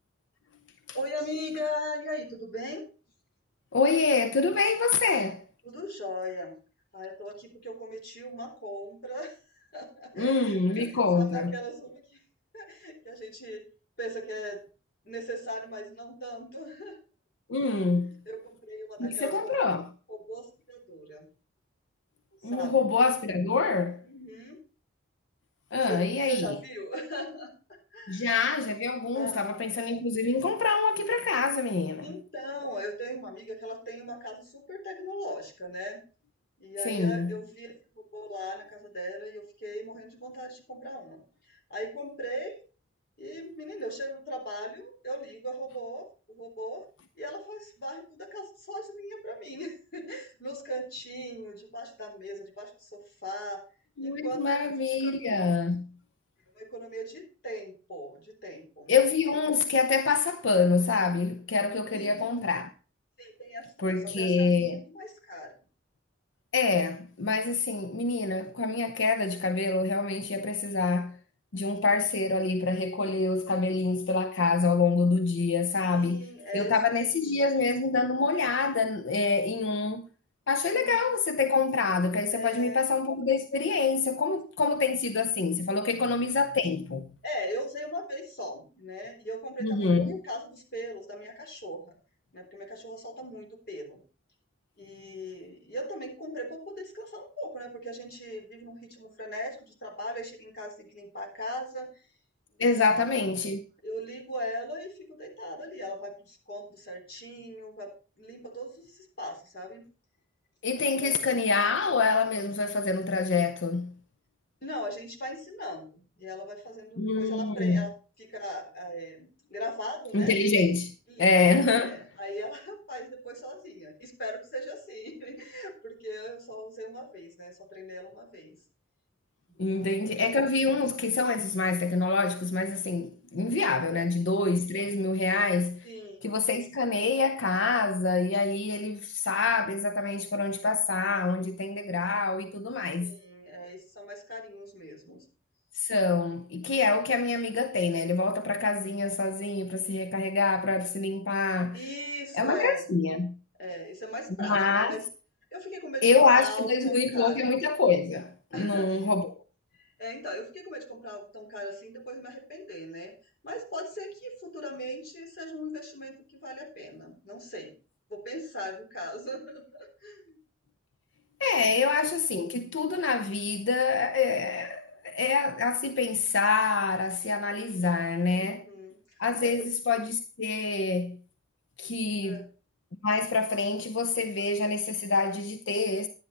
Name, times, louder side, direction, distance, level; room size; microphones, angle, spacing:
voice 1, 0.9-2.8 5.6-6.6 6.9-9.4 9.7-12.2 12.5-13.6 14.0-14.6 15.0-17.0 18.3-19.6 20.1-21.3 22.5-22.8 24.0-24.6 25.9-27.5 27.9-28.3 29.1-29.7 32.0-36.0 36.6-41.2 41.5-42.6 43.2-46.8 47.2-53.6 54.0-55.1 56.5-58.9 61.9-62.5 63.2-65.5 75.8-77.5 80.7-81.1 82.3-82.8 85.9-86.2 87.2-92.0 92.3-94.0 94.8-101.9 102.8-103.3 103.8-107.9 108.2-109.8 111.0-111.3 114.6-117.9 118.2-120.3 121.1-121.3 121.8-128.6 129.5-130.2 133.9-134.1 135.8-136.3 143.0-145.2 151.7-152.9 153.6-155.0 155.5-157.5 158.5-159.0 160.0-163.1 163.4-167.7 168.1-170.4 178.4-179.0 179.3-179.7 182.2-182.4, equal, 55° left, 3.7 m, -38 dB
voice 2, 3.7-5.4 10.2-11.5 17.5-18.2 19.0-19.9 22.4-24.0 25.7-26.5 28.1-32.1 36.8-37.3 54.0-55.8 58.9-62.7 63.8-64.8 66.5-71.2 71.5-76.2 76.5-80.1 80.5-87.1 89.6-90.2 102.6-103.6 110.6-113.9 117.0-117.9 120.1-120.9 121.2-122.0 129.6-135.9 136.2-143.1 145.7-151.8 152.3-153.3 154.4-155.0 156.0-159.3 171.4-178.6 179.2-181.2 181.8-182.4 183.0-186.1, left 4 dB, 85° left, 0.7 m, -26 dB
11.0 x 10.0 x 4.1 m
head